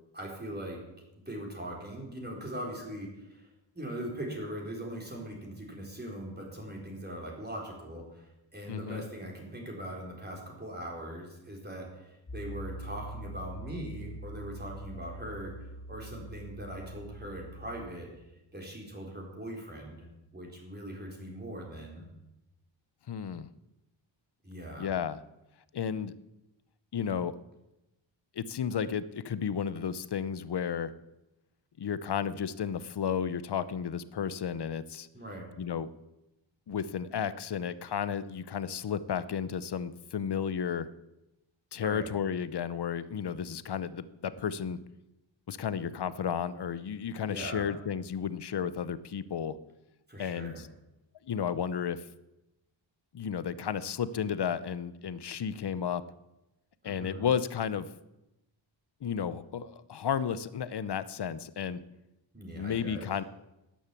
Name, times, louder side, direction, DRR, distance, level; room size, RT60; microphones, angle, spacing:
voice 1, 0.1-0.8 1.3-3.5 3.7-18.1 18.5-22.0 24.4-24.9 35.1-35.5 41.8-42.1 47.2-47.7 50.1-50.6 56.8-57.2 62.3-63.1, right 1 dB, 20° right, -1 dB, 4.2 m, -41 dB
voice 2, 8.7-9.0 23.1-23.5 24.8-25.2 25.7-26.1 26.9-27.4 28.4-30.9 31.8-35.1 35.6-35.9 36.7-40.9 41.7-44.8 45.5-49.6 50.2-50.7 51.2-52.0 53.1-56.1 56.8-57.9 59.0-61.8 62.5-63.2, left 7 dB, 60° left, 15 dB, 0.8 m, -33 dB
Piano, 12.3-17.9, right 1 dB, 30° left, 1.7 m, -44 dB
13.0 x 10.5 x 8.4 m, 0.94 s
wide cardioid pair, 135°, 47 cm